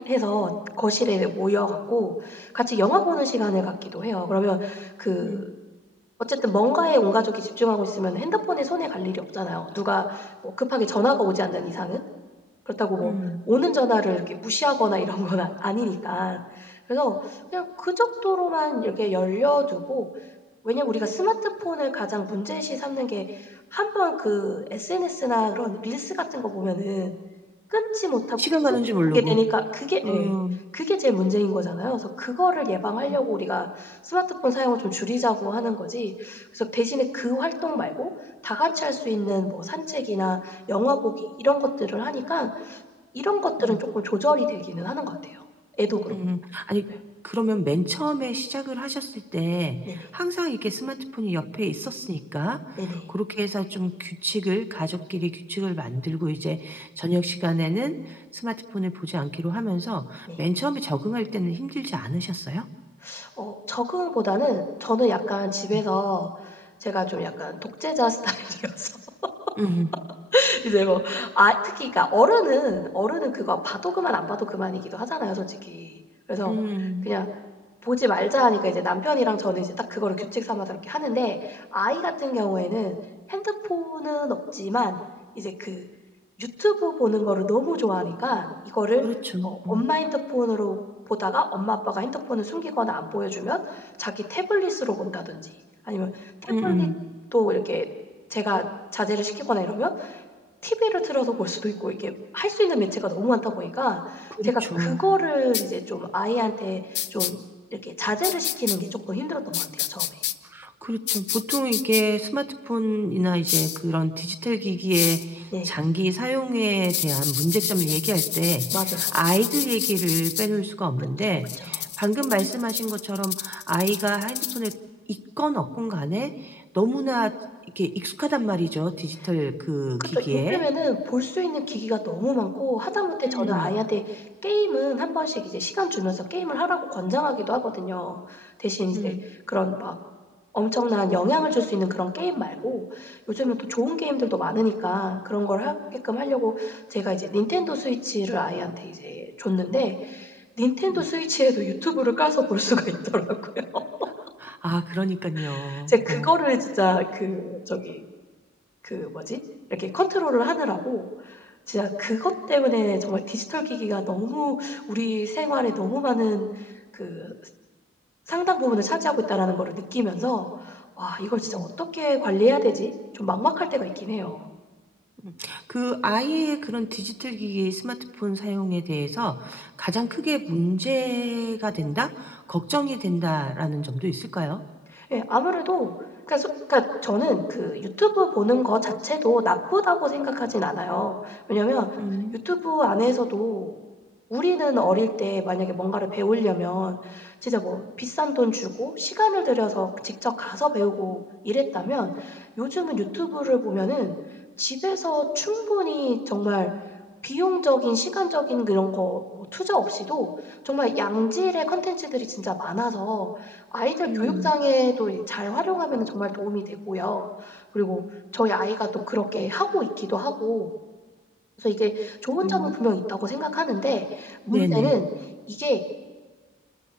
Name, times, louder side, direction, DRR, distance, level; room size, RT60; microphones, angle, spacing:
voice 1, 0.1-0.5 0.8-5.4 6.3-12.0 12.7-13.1 13.4-20.1 20.6-27.1 27.7-28.4 29.1-30.3 30.7-38.1 38.4-42.8 43.1-45.4 45.8-46.2 49.9-50.0 52.8-53.1 60.3-60.4 63.0-68.9 70.3-76.0 76.3-76.5 76.8-77.3 77.8-83.0 83.3-85.0 85.4-85.9 86.4-89.0 89.4-90.8 91.2-95.4 95.9-96.9 97.3-97.9 98.3-98.7 98.9-100.2 100.6-107.4 107.7-110.2 115.5-115.7 118.7-119.1 121.3-121.4 130.0-139.1 139.5-140.0 140.5-145.8 146.0-153.2 155.4-158.0 158.8-159.4 159.7-161.4 161.7-167.3 168.3-174.5 185.0-185.9 186.3-191.9 192.5-193.8 194.3-204.1 204.6-206.7 207.2-218.0 218.3-220.7 221.6-225.1 225.5-225.8, left 1 dB, 15° left, 5 dB, 1.7 m, -25 dB
voice 2, 13.0-13.4 28.4-29.4 30.0-30.6 33.1-33.2 43.6-43.8 46.1-46.8 47.2-62.7 65.7-65.8 69.6-69.9 76.4-77.1 89.0-89.8 96.5-96.9 104.4-105.0 110.5-124.7 125.1-127.3 127.8-130.6 133.2-133.8 138.9-139.2 150.9-151.0 154.4-156.3 171.4-171.7 175.2-184.6 192.0-192.4 214.1-214.5 222.4-222.7 224.5-225.0, equal, 10° right, 8 dB, 1.1 m, -27 dB
sound 1, 105.5-105.6 106.9-107.3 108.2-108.8 109.5-110.3 111.1-112.0 113.5-113.8 114.9-115.2 116.8-120.5 121.5-124.7, left 13 dB, 65° left, 0.9 m, -27 dB
30.0 x 14.0 x 7.0 m, 1.5 s
head